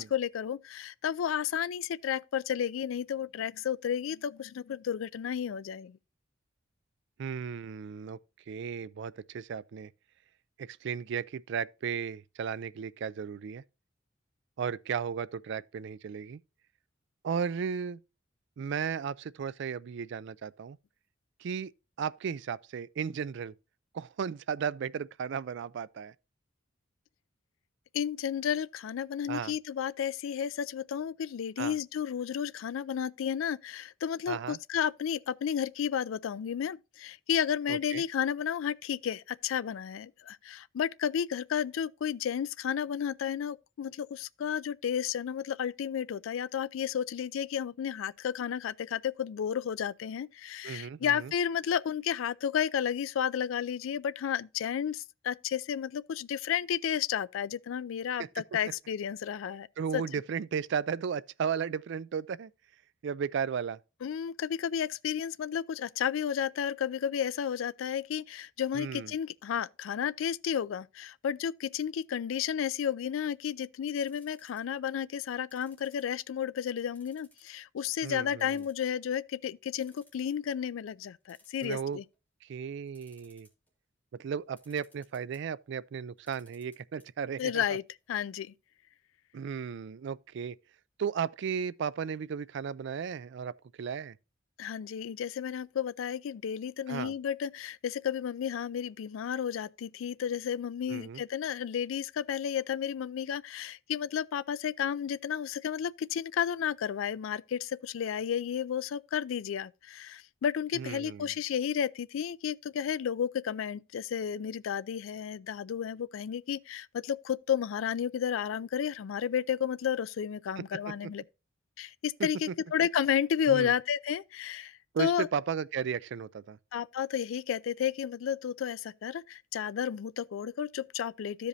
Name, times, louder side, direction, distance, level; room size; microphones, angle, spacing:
voice 1, 0.0-6.0 27.9-59.7 59.9-60.0 64.0-82.0 87.4-87.8 88.1-88.5 94.6-121.2 121.8-125.3 126.7-131.5, left 8 dB, 75° left, 0.3 m, -32 dB
voice 2, 7.2-8.2 8.5-9.9 10.6-13.6 14.6-16.4 17.2-18.0 18.6-20.8 21.4-21.7 22.0-23.5 23.9-26.1 29.3-29.5 31.6-31.8 34.3-34.6 37.7-38.0 50.6-51.3 58.2-58.3 59.8-62.5 63.0-63.8 68.7-69.1 78.0-78.6 81.6-82.0 82.4-83.5 84.2-87.6 89.3-90.6 91.0-93.5 93.8-94.2 96.9-97.1 100.9-101.2 110.8-111.3 122.2-122.3 123.5-123.7 124.9-126.6, right 7 dB, 60° right, 0.3 m, -35 dB
sound 1, 74.1-74.8 75.5-76.5 76.9-77.6 78.0-78.1 78.4-79.2 79.6-79.7 79.8-80.4 81.3-82.2 82.9-83.7 84.6-85.4 86.2-87.1 87.4-87.5 87.7-87.8, left 1 dB, 10° left, 2.0 m, -63 dB
13.5 x 5.1 x 2.7 m
head